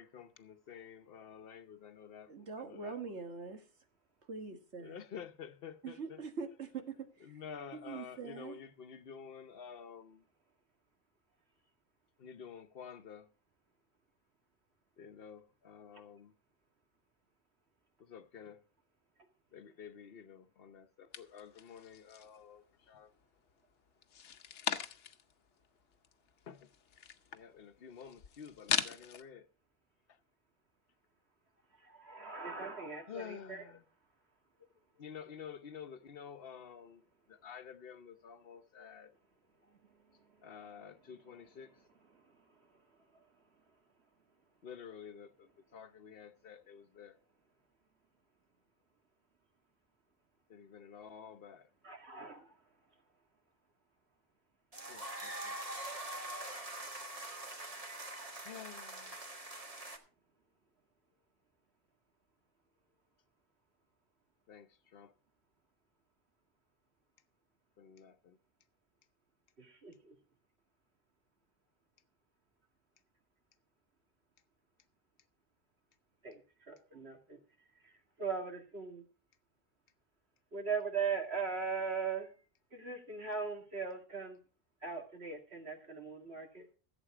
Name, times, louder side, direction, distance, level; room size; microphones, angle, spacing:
voice 1, 0.0-3.0 4.8-6.2 7.3-10.2 12.2-13.3 15.0-16.3 18.0-18.6 19.5-23.1 26.5-26.7 27.3-29.5 33.1-33.8 35.0-37.0 37.3-39.1 40.4-41.7 44.6-47.2 50.5-51.7 54.9-55.5 58.4-59.2 64.5-65.1 67.8-68.4, left 7 dB, 60° left, 1.0 m, -50 dB
voice 2, 2.3-3.6 4.3-5.0 5.8-7.4 7.7-8.6, right 5 dB, 85° right, 1.8 m, -43 dB
sound 1, 21.1-22.4 22.8-23.5 24.0-25.3 25.7-25.8 25.9-29.2, left 8 dB, 90° left, 1.1 m, -40 dB
voice 3, 31.8-33.6 35.0-35.1 39.6-43.3 51.8-52.6 69.6-70.2 76.2-77.4 77.8-79.0 80.5-82.3 82.7-84.4 84.8-86.7, right 5 dB, 65° right, 2.4 m, -41 dB
sound 2, 54.7-60.0, right 1 dB, 35° right, 1.6 m, -44 dB
15.0 x 8.0 x 4.9 m
omnidirectional pair, 1.1 m